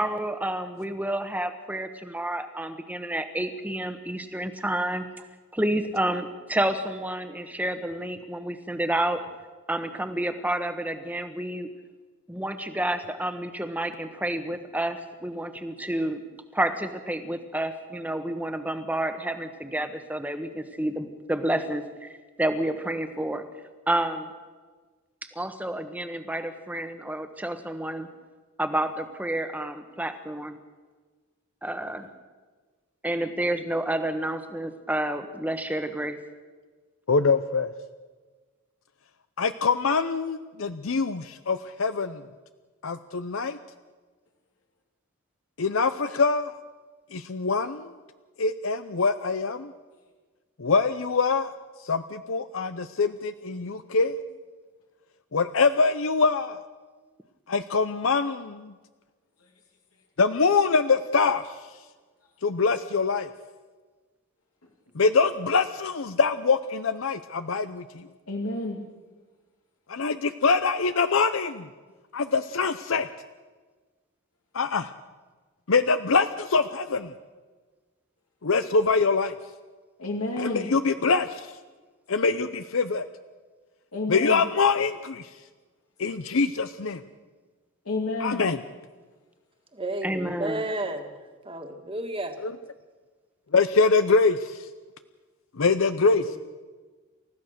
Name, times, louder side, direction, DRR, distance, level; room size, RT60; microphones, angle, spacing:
voice 1, 0.0-5.1 5.5-9.2 9.7-11.7 12.3-16.2 16.5-22.1 22.4-23.5 23.9-24.3 25.3-28.1 28.6-30.6 31.6-32.1 33.0-36.2 90.0-90.6, right 1 dB, 5° right, 8 dB, 1.3 m, -29 dB
voice 2, 37.1-37.7 39.4-42.2 42.8-43.6 45.6-46.5 47.1-47.8 48.4-49.7 50.6-51.5 51.8-54.2 55.3-56.6 57.5-58.7 60.2-61.5 62.4-63.3 65.0-68.0 69.9-71.7 72.1-73.1 74.5-74.9 75.7-77.1 78.4-79.4 80.4-81.5 82.1-83.0 84.1-85.3 86.0-87.0 88.2-88.6 93.5-94.6 95.6-96.2, left 4 dB, 70° left, 11 dB, 0.7 m, -24 dB
voice 3, 68.3-68.8 80.0-80.7 83.9-84.4 87.8-88.5, left 2 dB, 85° left, 0 dB, 2.6 m, -30 dB
voice 4, 89.7-91.1 91.4-92.3, right 1 dB, 25° right, 5 dB, 1.9 m, -31 dB
29.0 x 14.5 x 6.6 m, 1.4 s
head